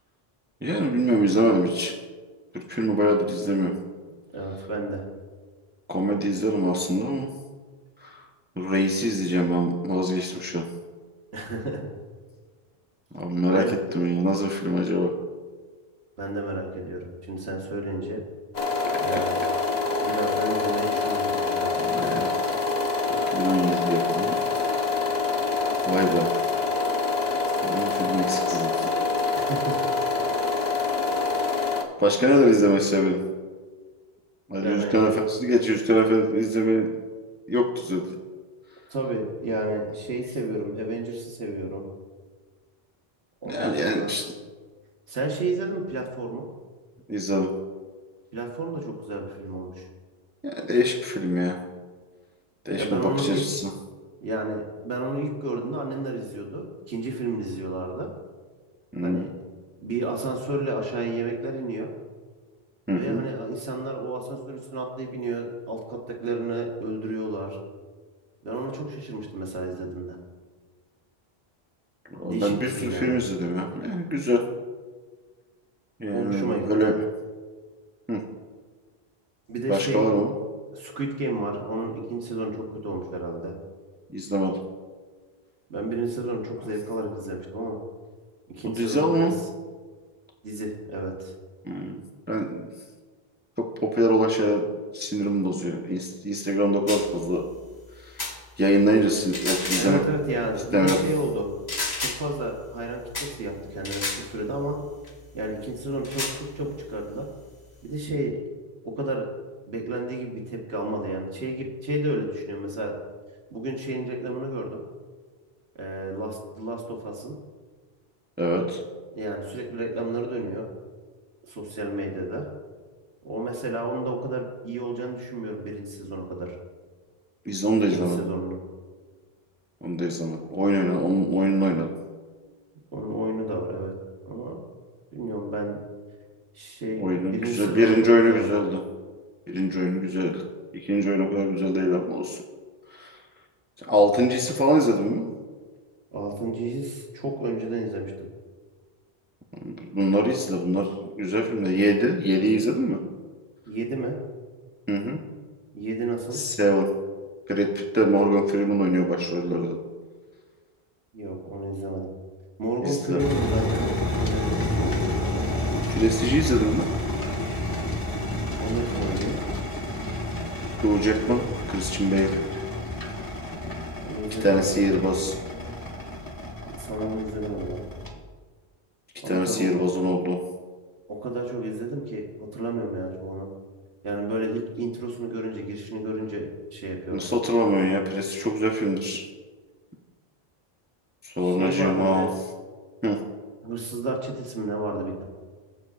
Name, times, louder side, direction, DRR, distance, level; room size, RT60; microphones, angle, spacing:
voice 1, 0.6-1.9 2.5-3.7 5.9-7.3 8.0-8.2 8.6-10.6 13.1-15.1 19.1-19.2 20.0-20.1 21.8-22.3 23.1-24.4 24.8-25.1 25.9-26.3 27.1-27.3 27.6-28.9 31.5-31.6 32.0-33.2 34.5-36.9 37.5-38.0 43.5-44.2 47.1-47.5 50.5-51.6 52.6-53.7 58.9-59.3 62.9-63.2 72.1-74.4 76.0-76.9 78.1-78.2 79.7-80.3 84.1-84.6 88.6-89.3 91.6-92.7 93.6-94.6 94.9-97.4 98.0-98.3 98.6-100.0 100.7-101.0 118.4-118.8 127.5-128.2 129.8-131.9 137.0-138.8 139.5-140.5 140.7-142.4 142.9-143.2 143.8-145.3 149.6-150.9 151.2-153.0 154.9-155.2 156.3-156.9 157.5-159.8 162.8-163.2 165.9-166.9 170.8-172.4 174.4-175.3 179.3-180.4 187.1-189.2 191.2-192.3 193.0-193.2, equal, 10° right, 1 dB, 0.7 m, -24 dB
voice 2, 4.3-5.0 11.3-11.9 13.5-13.7 16.2-18.2 19.0-19.4 20.0-22.2 29.3-29.8 34.6-35.0 38.9-41.8 43.4-44.1 45.1-46.5 48.3-49.8 52.8-53.4 54.2-58.1 59.0-59.3 59.8-61.9 62.9-67.6 68.4-70.2 72.2-73.1 76.1-77.0 79.5-80.1 80.7-82.6 82.8-83.5 85.7-87.8 88.5-89.3 90.4-91.3 99.8-101.5 102.0-104.8 105.3-107.3 107.8-108.4 108.8-109.3 109.7-112.9 113.5-114.8 115.8-117.4 119.1-120.7 121.4-122.5 123.2-126.5 127.9-128.6 132.9-133.9 134.2-134.6 135.1-135.8 136.5-138.6 144.0-144.2 146.1-148.3 153.7-154.2 155.7-156.4 161.1-162.1 162.6-165.1 168.6-169.4 174.0-174.8 176.6-177.8 179.2-179.7 181.1-183.5 184.0-187.2 191.4-192.3 193.6-195.2, right 2 dB, 90° right, 0 dB, 1.6 m, -31 dB
sound 1, 18.5-31.8, left 4 dB, 45° left, 1.2 m, -25 dB
sound 2, 96.9-97.1 98.2-98.4 99.2-100.0 100.9-101.0 101.7-102.2 103.1-103.3 103.9-104.2 105.0-105.1 106.0-106.4, left 3 dB, 80° left, 2.3 m, -30 dB
Steaming Kettle, 163.2-178.1, left 1 dB, 20° left, 1.3 m, -29 dB
21.5 x 7.3 x 2.4 m, 1.4 s
omnidirectional pair, 1.1 m